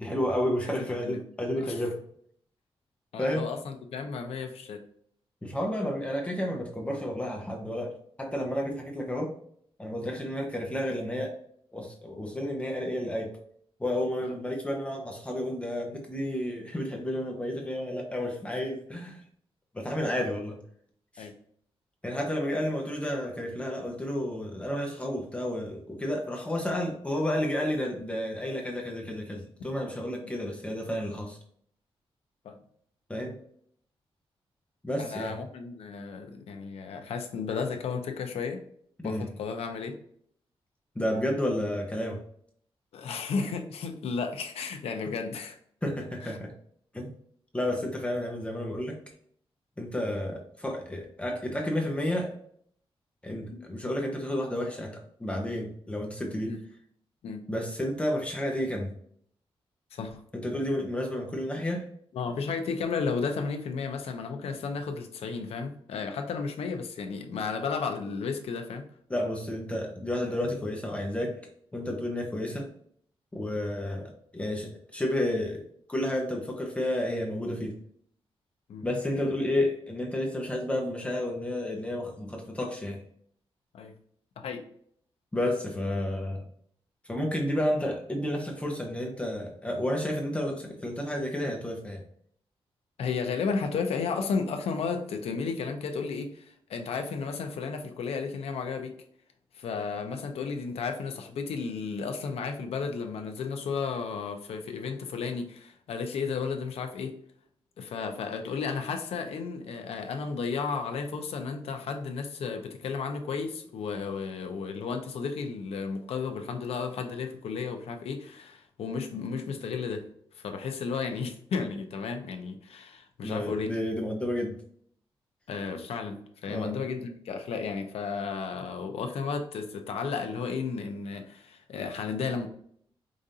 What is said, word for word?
دي حلوه قوي، مش عارف قادر قادر اكلمها. اه هو فاهم؟ اصلا كنت قاعد مع مية في الشات. مش هقول لها، انا أنا كده كده ما بتكبرش والله على حد، ولا حتى لما انا جيت حكيت لك اهو، انا ما قلتلكش ان انا كارف لها غير لما هي وص- وصلني ان هي هي اللي قايله. واول ما ماليش بقى ان انا اقعد مع اصحابي اقول ده البت دي بتحبني وانا كويسه فيها ولا لا، مش عايز. بتعامل عادي والله. ايوه. يعني حتى لما جه قال لي ما قلتلوش ده انا كارف لها، لا قلت له انا وهي اصحاب وبتاع و- وكده. راح هو سال، هو بقى اللي جه قال لي ده ده قايله كذا كذا كذا كذا. قلت له انا مش هقول لك كده، بس هي ده فعلا اللي حصل. ف- فاهم؟ بس انا يعني. عموما آه، يعني حاسس ان بدات اكون فكره شويه واخد مم. قرار اعمل ايه. ده بجد ولا كلام؟ لا يعني بجد. لا بس انت فعلا عامل زي ما انا بقول لك. انت ف... اتاكد مية في المية ان مش هقول لك انت تاخد واحده وحشه هت- بعدين لو انت سبت دي. مم. مم. بس انت مفيش حاجه تيجي كامله. صح. انت تقول دي مناسبه من كل ناحيه. ما هو مفيش حاجه تيجي كامله، لو ده ثمانين في المية مثلا ما انا ممكن استنى اخد ال تسعين، فاهم؟ آه، حتى لو مش مية، بس يعني ما انا بلعب على الريسك ده، فاهم؟ لا بص، انت دي واحده دلوقتي كويسه وعايزاك، وانت بتقول ان هي كويسه، و يعني ش- شبه كل حاجه انت بتفكر فيها هي موجوده فيها. مم. بس انت بتقول ايه؟ ان انت لسه مش حاسس بقى بمشاعر، وان هي ان هي ما خطفتكش يعني. ايوه ده حقيقي. بس ف فممكن دي بقى انت ادي لنفسك فرصه ان انت. وانا شايف ان انت لو كلمتها في حاجه زي كده هي هتوافق يعني. هي غالبا هتوافق، هي اصلا اكتر مره ت- ترمي لي كلام كده تقول لي ايه، انت عارف ان مثلا فلانه في الكليه قالت لي ان هي معجبه بيك. فمثلا تقول لي دي انت عارف ان صاحبتي اللي اصلا معايا في البلد لما نزلنا صوره في, في ايفنت فلاني قالت لي ايه ده الولد ده مش عارف ايه. ف- فتقول لي انا حاسه ان آه، انا مضيعه عليا فرصه ان انت حد الناس بتتكلم عنه كويس و- و- واللي هو انت صديقي المقرب والحمد لله اقرب حد ليا في الكليه ومش عارف ايه، ومش مش مستغل ده. فبحس اللي هو يعني يعني تمام يعني، مش عارف لا، اقول ايه. دي دي مؤدبه جدا. آه فعلا، فهي مؤدبه اه. جدا كاخلاق يعني. ف واكتر ما تت- تتعلق اللي هو ايه ان ان آه، هنتضايق لما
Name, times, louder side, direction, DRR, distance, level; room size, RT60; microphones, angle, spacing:
voice 1, 0.0-2.0 3.2-3.5 5.4-9.3 9.8-11.3 11.7-13.4 13.8-19.2 19.7-20.6 21.1-21.3 22.0-31.4 33.1-33.4 34.8-35.4 39.0-39.3 41.0-42.2 45.8-46.5 46.9-47.1 47.5-49.0 49.8-52.3 53.2-56.5 57.5-58.9 60.3-61.9 69.1-71.4 71.7-72.7 73.3-77.8 78.8-83.0 85.3-86.4 87.0-92.0 123.2-124.6 126.5-126.7, left 1 dB, 10° left, 0 dB, 0.7 m, -31 dB
voice 2, 0.7-1.2 1.6-1.8 3.1-4.8 10.2-10.3 14.2-14.3 20.1-20.2 21.2-21.3 30.2-30.3 32.4-32.6 35.0-38.6 39.0-40.0 42.9-45.6 46.2-46.3 53.5-53.7 56.4-56.6 57.2-57.5 59.9-60.2 62.1-68.9 78.7-78.9 83.7-83.9 84.4-84.7 93.0-99.0 99.5-107.1 107.8-120.0 120.3-123.7 125.5-132.5, left 5 dB, 85° left, 5 dB, 0.7 m, -33 dB
5.1 x 2.5 x 2.7 m, 0.64 s
wide cardioid pair, 160°, 10 cm